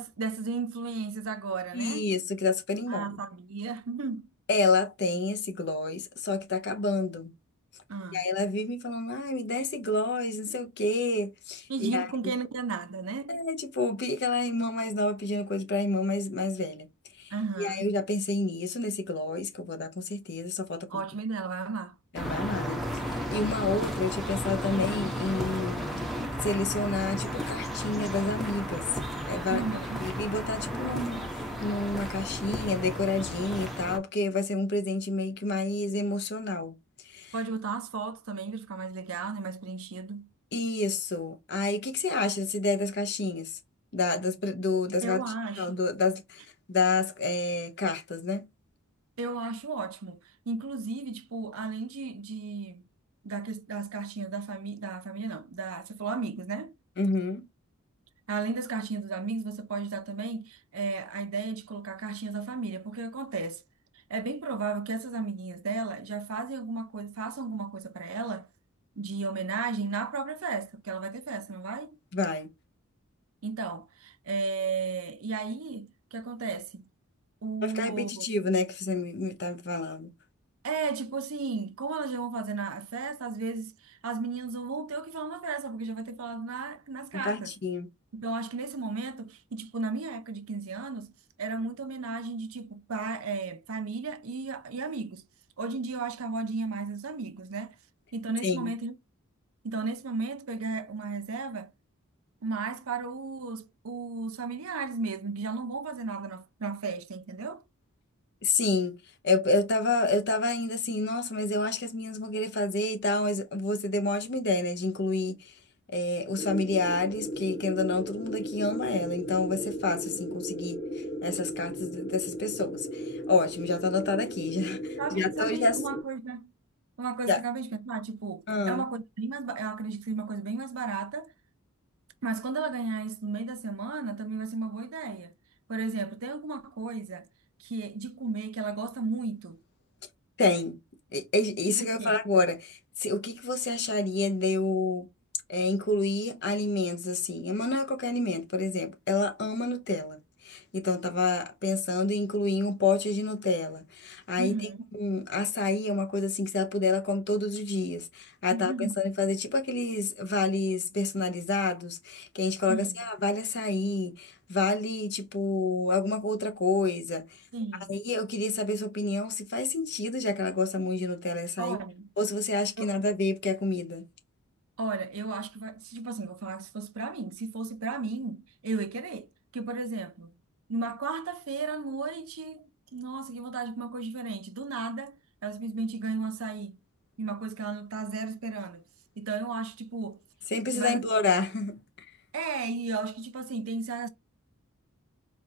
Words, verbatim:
dessas influências agora, né? Isso, que tá super em Ah, moda. sabia. Ela tem esse gloss, só que tá acabando. E Ah. aí ela vive me falando, ai, me dá esse gloss, não sei o quê. E Fingindo com quem não quer nada, né? aí, tipo, pe- aquela irmã mais nova pedindo coisa pra irmã mais, mais velha. E aí eu Aham. já pensei nisso, nesse gloss, que eu vou dar com certeza, só falta comprar. Ótima ideia, ela vai amar. Ela vai amar. E uma outra, eu tinha pensado também em selecionar, tipo, cartinha das amigas. É, va- Uhum. e botar, tipo, num- numa caixinha decoradinha e tal, porque vai ser um presente meio que mais emocional. Pode botar umas fotos também pra ficar mais legal, né? Mais preenchido. Isso. Aí, o que que você acha dessa ideia das caixinhas? Da, das, pre- do, das Eu caixinhas, não, acho. do- das, das é, cartas, né? Eu acho ótimo. Inclusive, tipo, além de, de da ques- das cartinhas da família, da família não, da, você falou amigos, né? Uhum. Além das cartinhas dos amigos, você pode dar também é, a ideia de colocar cartinhas da família, porque o que acontece? É bem provável que essas amiguinhas dela já fazem alguma coisa, façam alguma coisa para ela de homenagem na própria festa, porque ela vai ter festa, não vai? Vai. Então, é, e aí, o que acontece? Vai ficar O repetitivo, né, que você me, me tá me falando. É, tipo assim, como elas já vão fazer na festa, às vezes as meninas não vão ter o que falar na festa, porque já vai ter falado na, nas Na cartas. cartinha. Então, acho que nesse momento, e tipo, na minha época de quinze anos, era muita homenagem de tipo, pa, é, família e, e amigos. Hoje em dia eu acho que a modinha é mais os amigos, né? Então, nesse Sim. momento, então, nesse momento, pegar uma reserva mais para os, os familiares mesmo, que já não vão fazer nada na, na festa, entendeu? Sim, eu, eu tava, eu tava ainda assim, nossa, mas eu acho que as meninas vão querer fazer e tal, mas você deu uma ótima ideia, né, de incluir é, os familiares, porque, querendo ou não, todo mundo aqui ama ela, então vai ser fácil, assim, conseguir essas cartas de- dessas pessoas. Ótimo, já tá anotado aqui, já, já Sabe, tô, já, sabe uma coisa? Uma coisa que eu já, acabei de pensar, tipo, é ah, uma coisa bem mais, ba- eu acredito que seja uma coisa bem mais barata, mas quando ela ganhar isso no meio da semana, também vai ser uma boa ideia. Por exemplo, tem alguma coisa que é de comer que ela gosta muito? tem. É- é Tipo isso o que eu ia falar quê? agora. Se- o que que você acharia de eu é, incluir alimentos assim? Mas não é qualquer alimento, por exemplo, ela ama Nutella. Então, eu tava pensando em incluir um pote de Nutella. Aí tem Uhum. um açaí, é uma coisa assim que se ela puder, ela come todos os dias. Aí eu tava pensando em fazer tipo aqueles vales personalizados, que a gente coloca assim, Sim, ah, vale açaí, vale tipo alguma outra coisa. sim. Aí eu queria saber sua opinião, se faz sentido, já que ela gosta muito de Nutella e açaí, Olha, ou se você acha que eu, nada a ver porque é comida. olha, eu acho que vai, se, tipo assim, vou falar que se fosse pra mim, se fosse pra mim, eu ia querer. Que, por exemplo, numa quarta-feira à noite, nossa, que vontade de comer uma coisa diferente. Do nada, ela simplesmente ganha um açaí. E uma coisa que ela não tá zero esperando. Então, eu acho, tipo, Sem que precisar vai. implorar. É, e eu acho que, tipo assim, tem que ser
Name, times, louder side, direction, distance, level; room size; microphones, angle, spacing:
voice 1, 0.0-2.1 2.9-4.3 7.9-8.2 11.7-13.4 17.3-17.9 20.9-22.0 29.5-30.2 37.3-40.3 45.0-45.8 49.2-50.2 50.5-52.8 53.2-56.7 58.3-63.6 64.1-68.5 69.0-72.0 73.4-76.8 77.4-78.3 80.6-87.5 88.1-91.1 91.4-95.2 95.6-97.7 98.1-98.9 99.6-101.7 102.4-107.6 120.1-120.2 125.0-126.5 127.0-131.3 132.2-135.3 135.7-137.3 137.6-139.6 141.7-142.2 154.4-154.8 158.5-159.0 162.7-163.0 167.5-167.9 171.6-172.1 172.8-172.9 174.8-179.3 179.5-180.4 180.7-185.2 185.4-186.8 187.2-188.8 189.2-190.2 190.7-191.0 192.3-194.1, right 4 dB, 70° right, 0.6 m, -34 dB
voice 2, 1.7-3.2 4.5-7.3 8.1-12.1 13.3-16.9 17.2-21.0 22.1-22.8 23.1-25.8 26.4-28.9 29.3-29.6 30.0-36.8 37.1-37.3 40.5-43.6 43.9-45.2 45.6-46.4 46.7-48.5 57.0-57.5 72.1-72.5 77.6-80.1 87.1-87.9 98.4-98.7 108.4-109.0 109.2-115.5 115.9-125.8 127.3-127.4 128.5-128.8 140.4-140.8 141.1-145.1 145.5-154.5 154.9-167.4 167.9-171.8 172.2-174.1 190.5-191.8, left 3 dB, 50° left, 0.7 m, -29 dB
sound 1, 22.2-34.0, equal, ahead, 0.8 m, -34 dB
sound 2, 116.4-126.0, equal, 25° left, 1.0 m, -36 dB
4.4 x 2.4 x 2.7 m
head